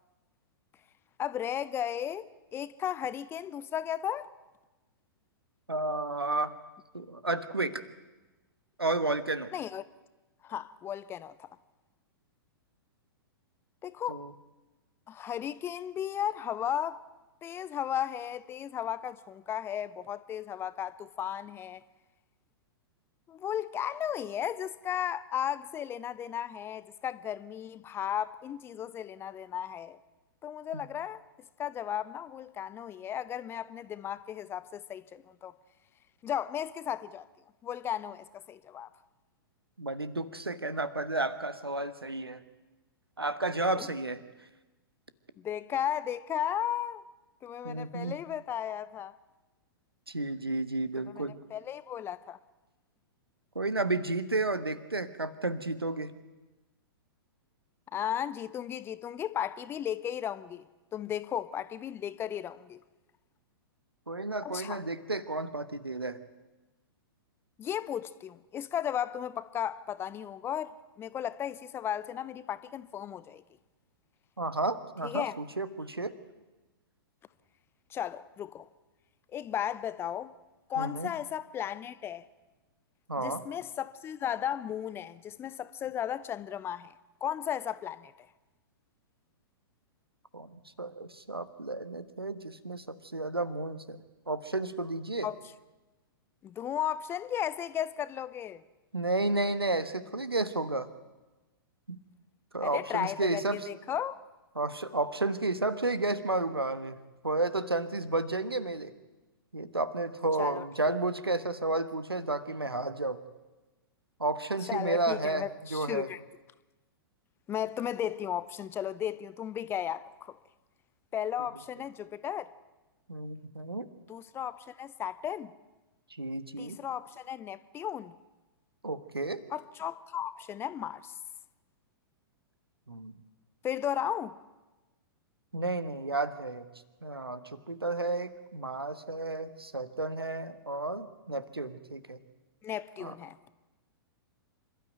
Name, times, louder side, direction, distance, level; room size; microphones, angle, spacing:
voice 1, 1.2-4.3 9.5-9.8 10.4-11.5 13.8-14.3 15.1-17.0 17.4-21.8 23.3-30.0 30.4-31.2 31.6-35.5 36.2-37.3 37.6-38.9 43.8-43.9 45.4-47.0 47.4-49.2 51.0-52.4 57.9-60.7 60.9-62.8 64.4-64.8 67.6-73.4 75.0-75.4 77.9-78.7 79.3-80.3 80.7-82.3 83.2-86.9 87.2-88.3 95.2-95.4 96.4-98.6 102.6-104.2 110.4-110.6 114.7-116.2 117.5-120.4 121.1-122.5 124.1-125.5 126.6-128.1 129.5-131.2 133.6-134.4 142.6-143.4, left 10 dB, 20° left, 0.6 m, -35 dB
voice 2, 5.7-6.5 6.9-7.8 8.8-9.5 14.1-14.3 39.8-42.4 43.2-44.2 47.6-48.2 50.1-51.3 53.5-56.1 64.1-66.2 74.4-76.1 80.8-81.1 83.1-83.4 90.3-90.5 90.8-94.0 94.3-95.3 98.9-100.9 101.9-102.0 102.5-103.6 104.6-107.0 107.2-108.9 109.5-113.2 114.2-115.4 115.7-116.1 123.1-123.9 126.2-126.8 128.8-129.4 132.9-133.1 135.5-136.7 137.0-142.2 143.0-143.1, right 2 dB, 85° right, 1.3 m, -32 dB
27.0 x 13.0 x 9.2 m
figure-of-eight pair, 105°, 13 cm